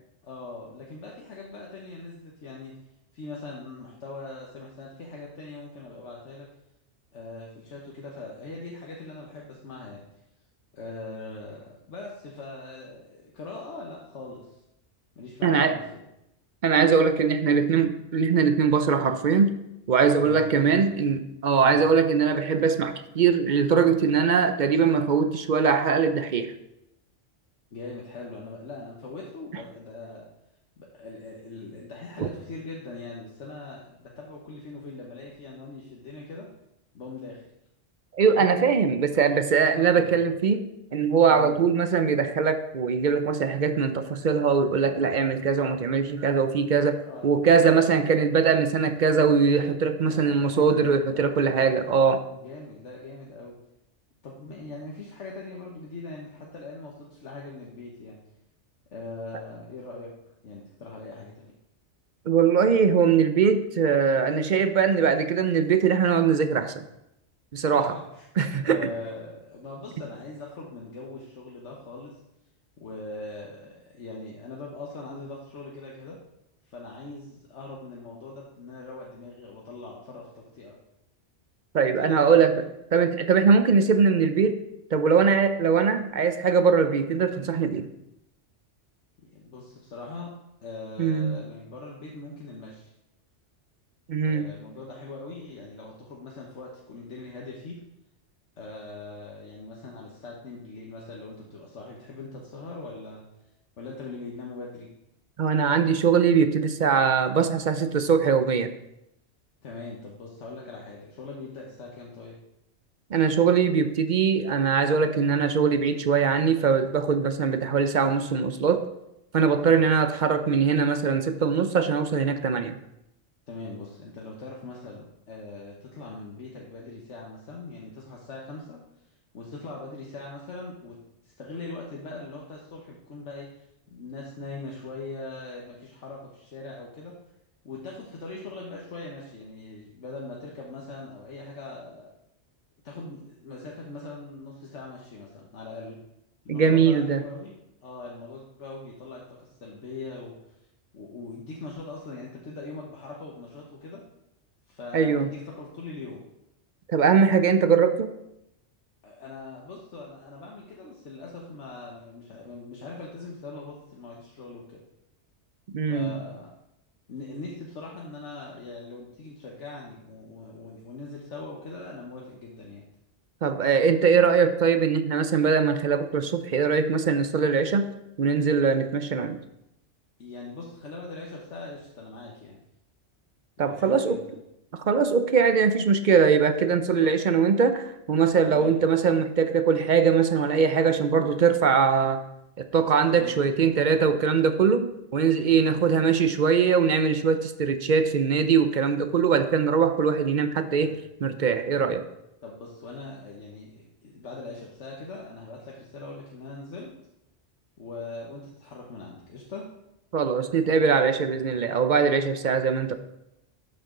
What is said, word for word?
اه لكن بقى في حاجات بقى تانية نزلت يعني، في مثلا محتوى سامح سند، في حاجات تانية ممكن ابقى ابعتها لك آه، في شات وكده، فهي دي الحاجات اللي انا بحب اسمعها يعني. آه، بس فقراءة لا خالص، ماليش في انا القراءة ع- خالص. انا عايز اقول لك ان احنا الاثنين ان احنا الاثنين بصرة حرفيا. وعايز اقول لك اه كمان ان اه عايز اقول لك ان انا بحب اسمع كتير لدرجة ان انا تقريبا ما فوتش ولا حلقة للدحيح. جامد حلو. انا ب... لا انا مفوته ب... ده ب... ال... ال... الدحيح حلقاته كتير جدا يعني، بس انا بتابعه كل فين وفين لما الاقي فيه عنوان يشدني كده بقوم داخل. ايوه انا فاهم، بس بس اللي انا بتكلم فيه ان هو على طول مثلا بيدخلك ويجيب لك مثلا حاجات من تفاصيلها ويقول لك لا اعمل كذا وما تعملش كذا وفي كذا اه وكذا، مثلا كانت بادئه من سنه كذا، ويحط لك مثلا المصادر ويحط لك كل حاجه. اه جامد، لا جامد قوي. طب م- يعني مفيش حاجة تانية برضو جديدة يعني؟ حتى الآن ما وصلتش لحاجة من البيت يعني. آه ايه رأيك؟ يعني تقترح على اي حاجة تانية؟ والله هو من البيت، آه، انا شايف بقى ان بعد كده من البيت ان احنا نقعد نذاكر احسن صح. بصراحه. آه ما بص، انا عايز اخرج من جو الشغل ده خالص، و يعني انا ببقى اصلا عندي ضغط شغل كده كده، فانا عايز اهرب من الموضوع ده بان انا اروق دماغي او اطلع افرغ طاقتي اكتر. طيب انا فلا هقول يعني. لك، طب إنت- طب احنا ممكن نسيبنا من البيت. طب ولو انا لو انا عايز حاجه بره البيت تقدر تنصحني بايه؟ بص بصراحة، آه امم. من بره البيت ممكن المشي. آه امم. الموضوع ده حلو قوي يعني، لو هتخرج مثلا في وقت تكون الدنيا هادية فيه. آه يعني مثلا على الساعة اتنين بالليل مثلا، لو انت بتبقى صاحي بتحب انت تسهر، ولا ولا انت من اللي بيناموا بدري؟ هو انا عندي شغلي بيبتدي الساعه، بصحى الساعه ستة الصبح يوميا. تمام. طب بص هقول لك على حاجة، شغلك بيبدأ الساعة كام طيب؟ انا شغلي بيبتدي انا عايز اقول لك ان انا شغلي بعيد شويه عني، فباخد مثلا بتاع حوالي ساعه ونص مواصلات. فانا بضطر ان انا اتحرك من هنا مثلا ستة ونص عشان اوصل هناك تمانية. تمام. بص انت لو تعرف مثلا آه تطلع من بيتك بدري ساعة مثلا، يعني تصحى الساعة خمسة وتطلع بدري ساعة مثلا، وتستغل الوقت بقى اللي هو بتاع الصبح، بتكون بقى ايه، الناس نايمة شوية، مفيش حركة في الشارع او كده، وتاخد في طريق شغلك بقى شوية ماشي يعني، بدل ما تركب مثلا او اي حاجة، تاخد مسافة مثلا نص ساعة مشي مثلا على الأقل. الموضوع ده جميل ده. حلو قوي. اه الموضوع ده حلو قوي، بيطلع الطاقة السلبية و... و... ويديك نشاط اصلا يعني، انت بتبدأ يومك بحركة وبنشاط وكده، ايوه. فبيديك طاقة طول اليوم. طب اهم حاجه انت جربته؟ انا بص، انا انا بعمل كده بس للاسف ما مش ع- مش عارف التزم بسبب لخبطه مواعيد الشغل وكده. ف امم. ن- نفسي بصراحه ان انا يعني لو تيجي تشجعني و... و... وننزل سوا وكده، انا موافق جدا يعني. طب آه، انت ايه رايك طيب ان احنا مثلا بدل ما نخليها بكره الصبح، ايه رايك مثلا نصلي العشاء وننزل آه، نتمشى نعمل؟ يعني بص خلينا بعد العشاء بساعه قشطه، انا معاك يعني. طب يبقى حلو خلاص جدا. اوكي. خلاص اوكي عادي مفيش مشكله، يبقى كده نصلي العشاء انا وانت. ومثلا لو اه انت مثلا محتاج تاكل حاجه مثلا ولا اي حاجه عشان برضو ترفع آه، الطاقه عندك شويتين ثلاثه والكلام ده كله، وننزل ايه ناخدها ماشي شويه ونعمل شويه استرتشات في النادي والكلام ده كله، وبعد كده نروح كل واحد ينام حتى ايه مرتاح. ايه رايك؟ طب بص، وانا يعني بعد العشاء بساعه كده انا هبعت لك رساله اقول لك ان انا نزلت، و... وانت تتحرك من عندك قشطه. خلاص نتقابل على العشاء باذن الله او بعد العشاء بساعه زي ما انت.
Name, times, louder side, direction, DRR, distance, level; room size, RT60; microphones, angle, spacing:
voice 1, 0.2-2.7 3.1-6.5 7.1-10.0 10.7-14.6 15.2-16.0 20.1-20.8 21.6-21.9 27.7-30.3 30.8-36.5 36.9-37.4 38.3-38.6 39.7-40.2 41.3-41.6 47.0-47.3 47.5-48.0 50.0-52.0 52.3-53.6 54.2-58.2 58.9-60.1 60.4-61.5 67.7-68.3 68.6-72.2 72.8-76.2 76.6-80.8 81.9-82.7 89.2-90.3 90.6-92.9 94.2-97.8 98.6-103.2 103.8-104.9 109.6-112.4 119.6-119.8 123.5-129.1 129.3-131.0 131.2-137.1 137.6-142.1 142.8-146.0 146.4-150.6 150.9-154.0 154.7-156.2 159.0-164.8 165.9-166.5 167.1-172.8 180.2-182.6 183.6-184.4 187.0-187.1 188.5-188.7 193.1-193.5 194.1-194.2 195.5-195.9 200.8-201.0 202.4-206.9 207.8-209.7, left 3 dB, 80° left, -2 dB, 1.5 m, -41 dB
voice 2, 15.4-15.8 16.6-19.5 19.9-26.5 32.2-32.3 38.1-52.2 62.3-66.8 67.5-68.0 68.4-68.9 81.7-82.6 82.9-84.6 84.9-87.9 91.0-91.4 94.1-94.5 105.4-108.7 113.1-118.9 119.3-122.8 146.5-147.2 154.9-155.3 156.9-158.1 165.7-166.2 173.4-177.9 178.2-179.4 183.6-184.2 184.8-192.2 192.6-201.0 201.2-202.0 210.1-213.0, right 6 dB, 50° right, 10 dB, 0.7 m, -22 dB
12.0 x 6.0 x 3.8 m, 0.85 s
omnidirectional pair, 1.2 m